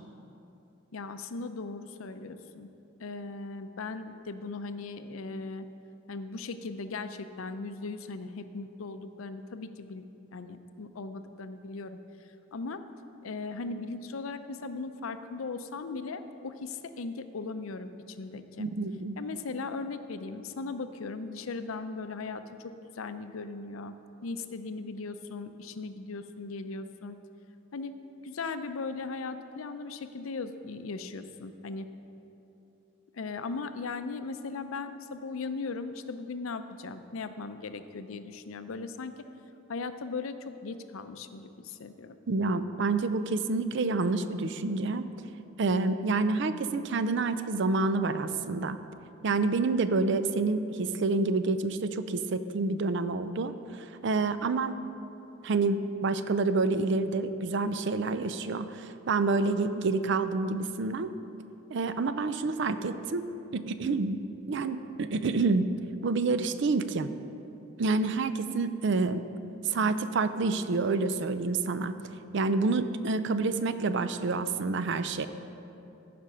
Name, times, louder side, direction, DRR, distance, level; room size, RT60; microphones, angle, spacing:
voice 1, 0.9-2.7 3.0-5.7 6.1-12.8 13.2-18.7 19.2-23.9 24.2-27.2 27.7-28.0 28.2-31.9 33.1-39.1 39.7-42.1, left 4 dB, 90° left, 10 dB, 0.5 m, -38 dB
voice 2, 18.6-19.2 42.3-45.1 45.6-48.8 49.2-54.8 55.4-61.1 61.7-63.2 63.5-64.2 64.5-65.7 66.0-67.1 67.8-69.2 69.7-71.9 72.3-75.3, right 3 dB, 60° right, 11 dB, 0.5 m, -28 dB
14.5 x 5.1 x 5.6 m, 2.9 s
head